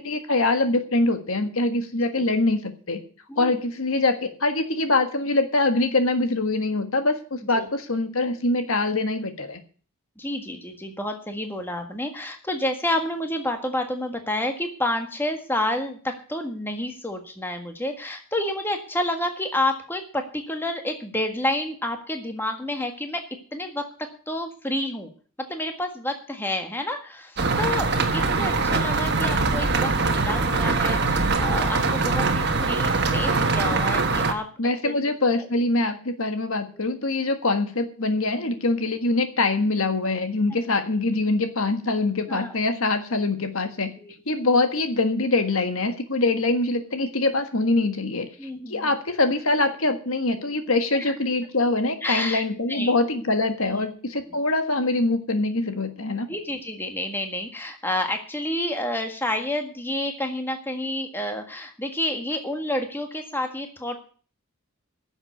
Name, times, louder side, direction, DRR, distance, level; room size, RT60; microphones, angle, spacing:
voice 1, 0.0-3.0 3.4-9.6 34.6-43.9 44.3-48.3 48.7-56.3, left 2 dB, 70° left, 7 dB, 1.6 m, -24 dB
voice 2, 10.2-23.3 23.5-25.1 25.5-34.5 34.8-34.9 36.7-36.8 40.5-40.6 42.3-42.5 42.9-43.0 44.0-44.1 48.4-49.0 52.0-52.4 52.7-53.0 53.6-53.8 54.3-54.4 56.3-64.1, left 1 dB, 10° left, 5 dB, 1.6 m, -29 dB
sound 1, 27.4-34.3, right 3 dB, 50° right, 1.5 m, -22 dB
10.5 x 7.3 x 9.4 m, 0.42 s
head